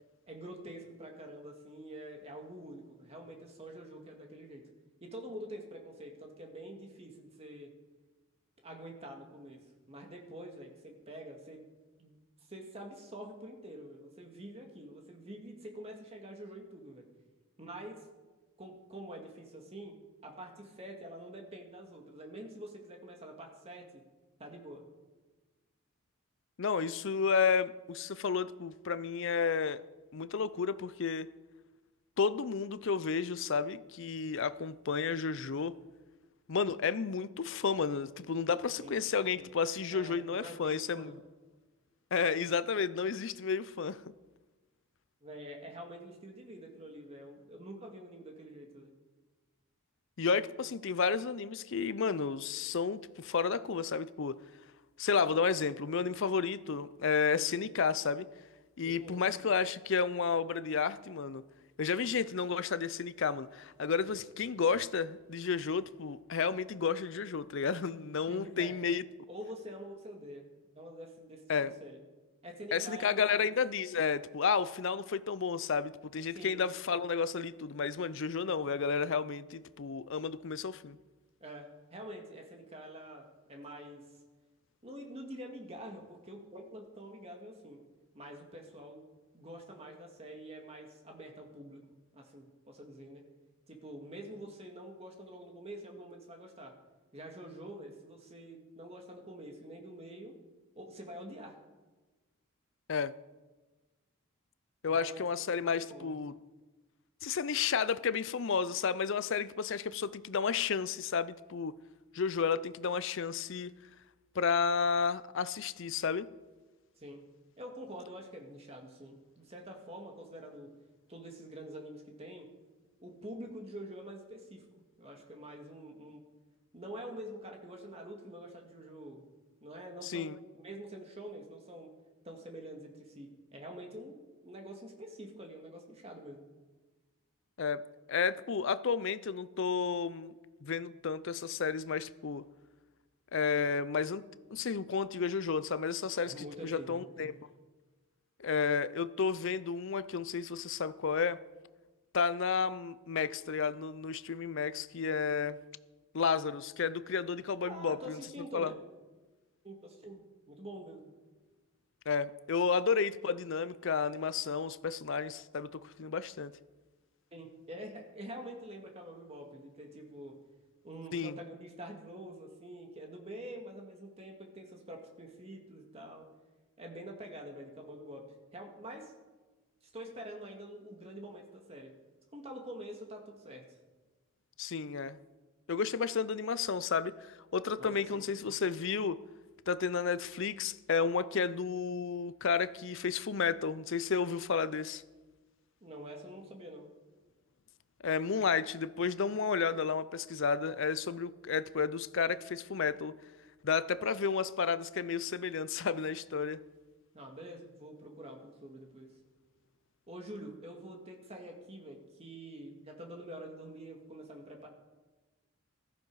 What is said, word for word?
é grotesco pra caramba, assim, é, é algo único. Realmente é só JoJo que é daquele jeito. E todo mundo tem esse preconceito, tanto que é bem difícil de ser aguentado no começo. Mas depois, velho, que você pega, você, você se absorve por inteiro, véio. Você vive aquilo, você vive, você começa a enxergar JoJo em tudo, velho. Mas, com, como é difícil assim, a parte sete, ela não depende das outras. Né? Mesmo se você quiser começar na parte sete, tá de boa. Não, isso é... O que você falou, tipo, pra mim é muita loucura, porque todo mundo que eu vejo, sabe, que acompanha JoJo, mano, é muito fã, mano. Tipo, não dá pra você conhecer alguém que, tipo, assiste JoJo e não é fã. Isso é... É, exatamente, não existe meio fã. Véi, é, é realmente um estilo de vida aquilo ali, velho. Eu, eu nunca vi um anime daquele jeito, velho. E olha que, tipo assim, tem vários animes que, mano, são, tipo, fora da curva, sabe? Tipo, sei lá, vou dar um exemplo. O meu anime favorito é S N K, sabe? E por mais que eu ache que é uma obra de arte, mano, eu já vi gente não gostar de S N K, mano. Agora, tipo assim, quem gosta de JoJo, tipo, realmente gosta de JoJo, tá ligado? Não tem meio... Ou você ama ou você odeia. É uma dessas desse tipo de série. S N K, S N K a galera ainda diz, é, tipo, ah, o final não foi tão bom, sabe? Tipo, tem gente que ainda sim, fala um negócio ali e tudo, mas, mano, JoJo não, velho. A galera realmente, tipo, ama do começo ao fim. É, realmente, S N K, ela é mais... Não, não diria amigável, porque o próprio não é tão amigável assim. Mas o pessoal gosta mais da série e é mais aberta ao público, assim, posso dizer, né? Tipo, mesmo você não gostando logo no começo, em algum momento você vai gostar. Já JoJo, né, se você não gostar do começo e nem do meio, ou você vai odiar. É, eu acho que é uma série mais, tipo, não sei se é nichada porque é bem famosa, sabe? Mas é uma série que, tipo assim, acho que a pessoa tem que dar uma chance, sabe? Tipo, JoJo, ela tem que dar uma chance pra assistir, sabe? Sim, eu concordo, eu acho que é nichado, sim. De certa forma, considerando todos esses grandes animes que tem, o público de JoJo é mais específico. Eu acho que é mais um, um... Não é o mesmo cara que gosta de Naruto que vai gostar de JoJo. Não é? Não Sim. São, mesmo sendo shonens, não são tão semelhantes entre si. É realmente um, um negócio específico ali, um negócio nichado mesmo. É, é, tipo, atualmente eu não tô vendo tanto essas séries mais, tipo... É, mas eu não não sei o quão antigo é JoJo, sabe? Mas essas séries É que, muito tipo, já estão há um antigo. tempo. É, eu tô vendo uma que eu não sei se você sabe qual é. Tá na Max, tá ligado? No, no streaming Max, que é Lazarus, que é do criador de Cowboy Ah, eu tô Bebop. Não sei se eu assistindo vou também. falar. Sim, tô assistindo. Muito bom mesmo. É, eu adorei, tipo, a dinâmica, a animação, os personagens, sabe? Eu tô curtindo bastante. Sim, é, é realmente lembra Cowboy Bebop, de ter tipo um Sim, protagonista ardiloso, assim, que é do bem, mas ao mesmo tempo ele tem seus próprios princípios e tal. É bem na pegada, velho, de Cowboy Bebop. Real- mas estou esperando ainda o grande momento da série. Como tá no começo, tá tudo certo. sim, é. Eu gostei bastante da animação, sabe? Outra Nossa, também que eu não sei se sim. você viu, que tá tendo na Netflix, é uma que é do cara que fez Fullmetal. Não sei se você ouviu falar desse. Não, essa eu não sabia, não. É Moonlight, depois dá uma olhada lá, uma pesquisada. É sobre o. É, tipo, é dos caras que fez Fullmetal. Dá até pra ver umas paradas que é meio semelhante, sabe, na história. Ah, beleza, vou procurar um pouco sobre depois. Ô, Júlio, eu vou ter que sair aqui, velho, que já tá dando minha hora de dormir, eu vou começar a me preparar.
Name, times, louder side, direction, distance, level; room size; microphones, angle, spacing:
voice 1, 0.3-4.6 5.0-7.7 8.6-9.6 9.9-11.6 12.0-12.1 12.5-17.0 17.6-18.0 18.6-20.0 20.2-24.0 24.4-24.8 38.8-38.9 39.9-41.1 45.2-48.9 58.8-59.2 68.2-68.7 69.3-70.5 70.8-72.0 72.4-73.5 76.3-76.6 81.4-84.0 84.8-87.8 88.1-89.0 89.3-91.8 92.1-93.2 93.7-96.7 97.1-100.3 100.8-101.6 104.8-106.1 117.0-117.3 117.6-120.7 121.1-122.5 123.0-124.6 125.0-126.2 126.7-129.2 129.6-131.9 132.2-136.4 146.3-147.3 157.7-158.8 159.6-160.2 160.5-161.1 167.3-170.3 170.8-176.3 176.8-178.2 178.5-179.1 179.8-181.9 182.3-183.6 187.8-188.3 195.8-196.9 207.1-209.1 210.1-214.7, right 1 dB, 30° right, 2.0 m, -46 dB
voice 2, 26.6-29.8 30.1-31.3 32.2-35.7 36.5-41.1 42.1-44.0 50.2-54.4 55.0-58.3 58.8-61.4 61.8-69.0 71.5-71.7 72.7-81.0 102.9-103.1 104.8-106.3 107.2-111.7 112.1-113.7 114.4-116.3 130.0-130.4 137.6-137.8 138.1-142.4 143.3-144.2 144.5-147.3 148.4-151.4 152.1-155.6 156.1-158.2 158.5-158.7 162.1-166.5 171.1-171.3 184.6-185.2 185.7-189.2 189.7-195.0 198.0-203.2 203.6-206.6, left 6 dB, 60° left, 0.5 m, -32 dB
15.5 x 14.0 x 4.8 m
head